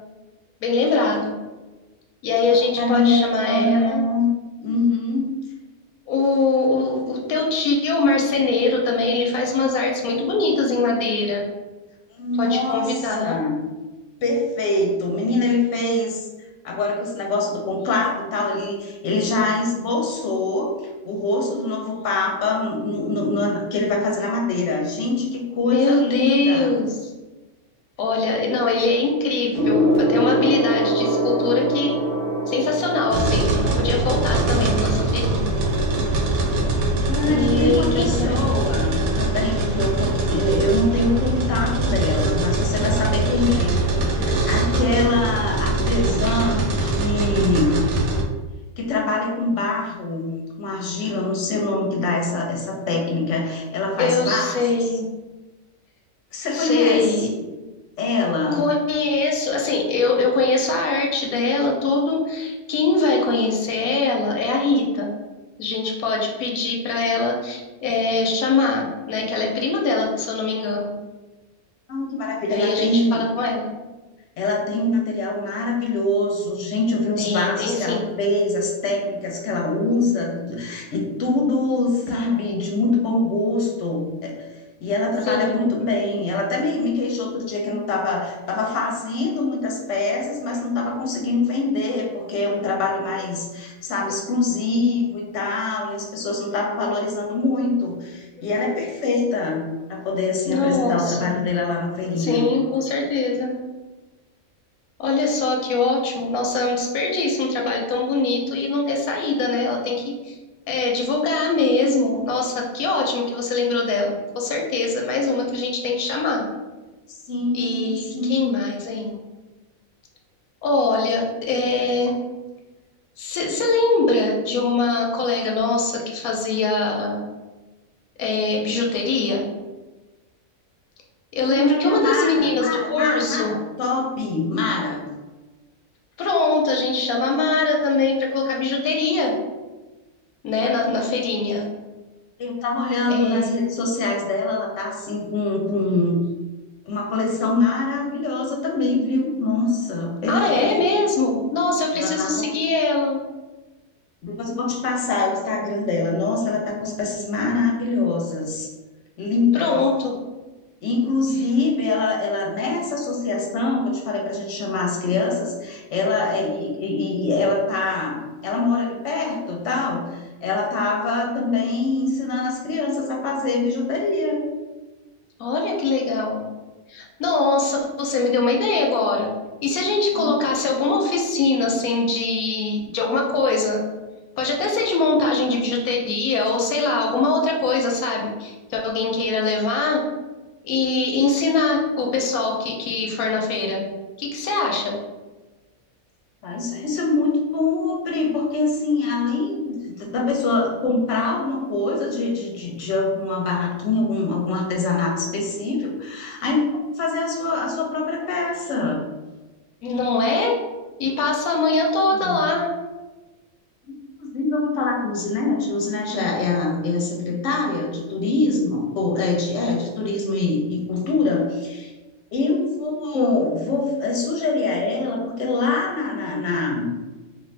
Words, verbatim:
Bem lembrado. E aí a gente pode chamar ela. Uhum. O, o, o teu tio, o marceneiro também, ele faz umas artes muito bonitas em madeira. Pode convidar. Nossa, perfeito. Menina, ele fez, agora com esse negócio do conclave e tal, ele, ele já esboçou o rosto do novo Papa no, no- no- que ele vai fazer na madeira. Gente, que coisa Meu linda! Deus! Olha, não, ele é incrível. Tem uma habilidade de escultura que sensacional, assim. Podia voltar também no nosso filho. Ai, tem uma E pessoa também que eu, eu não tenho contato dela, mas você vai saber quem é. Aquela artesã que, que trabalha com barro, com argila, não sei o nome que dá essa, essa técnica. Ela faz eu vasos. sei, Você conhece sei. ela? Conheço, assim, eu, eu conheço a arte dela, tudo. Quem vai conhecer ela é a Rita. A gente pode pedir para ela é, chamar, né? Que ela é prima dela, se eu não me engano. Ah, que maravilha. Daí Ela a gente fala tem, com ela. ela tem um material maravilhoso. Gente, eu vi os Tem, tem vasos que ela sim. fez, as técnicas que ela usa, e tudo, sabe, de muito bom gosto. E ela trabalha Sim. muito bem. Ela até me, me queixou outro dia que não estava tava fazendo muitas peças, mas não estava conseguindo vender, porque é um trabalho mais, sabe, exclusivo e tal, e as pessoas não estavam valorizando muito. E ela é perfeita para poder, assim, apresentar o Nossa, trabalho dela lá na feirinha. sim, com certeza. Olha só que ótimo. Nossa, é um desperdício um trabalho tão bonito e não ter saída, né? Ela tem que é, divulgar mesmo. Nossa, que ótimo que você lembrou dela. Com certeza, mais uma que a gente tem que chamar. Sim, E quem sim. mais aí? Olha, você lembra de uma colega nossa que fazia é, bijuteria? Eu lembro que uma das Mara, meninas do Mara, Mara, Mara, curso. top, Mara. Pronto, a gente chama a Mara também para colocar bijuteria, né, na, na feirinha. Eu estava olhando nas É, redes sociais dela, ela tá assim com, com uma coleção maravilhosa também, viu? Nossa, ah, é perfeito. mesmo? Nossa, eu Ela preciso tá no... seguir ela. Depois eu vou te passar o Instagram dela. Nossa, ela tá com as peças maravilhosas, lindas. Pronto. Inclusive, ela, ela nessa associação, que eu te falei para a gente chamar as crianças, ela, e, e- e ela tá, ela mora ali perto, tal. Ela estava também ensinando as crianças a fazer bijuteria. Olha que legal. Nossa, você me deu uma ideia agora. E se a gente colocasse alguma oficina, assim, de, de alguma coisa? Pode até ser de montagem de bijuteria ou sei lá, alguma outra coisa, sabe? Que alguém queira levar e ensinar o pessoal que, que for na feira. O que que você acha? Tá? Isso, isso é muito bom, Pri, porque assim, além da pessoa comprar alguma coisa de, de, de, de alguma barraquinha, algum, algum artesanato específico, aí fazer a sua, a sua própria peça. Não é? E passa a manhã toda lá. Inclusive, eu vou falar com o Luzinete. O Luzinete é, é a, é a secretária de turismo, ou é de, é, de turismo e, e cultura. Eu vou, vou é, sugerir a ela, porque lá na, na, na-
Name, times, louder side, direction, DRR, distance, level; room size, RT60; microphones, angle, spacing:
voice 1, 0.6-1.3 2.2-4.1 6.1-11.4 12.4-13.4 25.6-26.9 28.0-32.0 32.5-35.5 37.3-38.4 43.3-43.5 54.0-55.1 56.5-57.3 58.5-65.1 65.6-71.0 72.5-73.7 77.2-78.1 85.2-85.7 100.5-101.4 102.1-103.6 105.0-110.4 110.7-116.5 117.5-119.2 120.6-122.2 123.2-127.2 128.2-129.5 131.3-133.5 136.2-139.3 140.4-141.7 143.1-143.5 150.3-153.2 159.5-160.2 175.4-176.5 176.9-179.3 179.6-183.8 184.4-190.0 190.6-193.8 194.2-195.0 209.8-210.6 211.0-212.7, left 3 dB, 90° left, 1 dB, 1.1 m, -22 dB
voice 2, 2.5-4.3 4.6-5.3 12.1-12.9 13.2-13.6 14.2-16.3 16.6-20.7 21.0-26.7 37.0-43.8 44.1-47.8 48.8-54.6 56.3-57.4 58.0-58.7 71.9-73.2 74.4-84.4 84.8-102.5 117.3-118.6 131.4-135.1 142.4-146.2 146.9-150.8 151.9-152.5 154.2-158.7 159.2-159.8 160.8-174.5 180.1-180.3 196.4-209.0 212.1-212.4 214.2-221.9 222.3-226.9, left 3 dB, 65° left, 0 dB, 0.9 m, -24 dB
Gong, 29.5-39.3 40.3-40.5, right 1 dB, 50° right, 0.8 m, -25 dB
sound 1, 33.1-48.2, right 2 dB, 80° right, 1.0 m, -22 dB
2.6 x 2.5 x 3.2 m, 1.2 s
omnidirectional pair, 1.5 m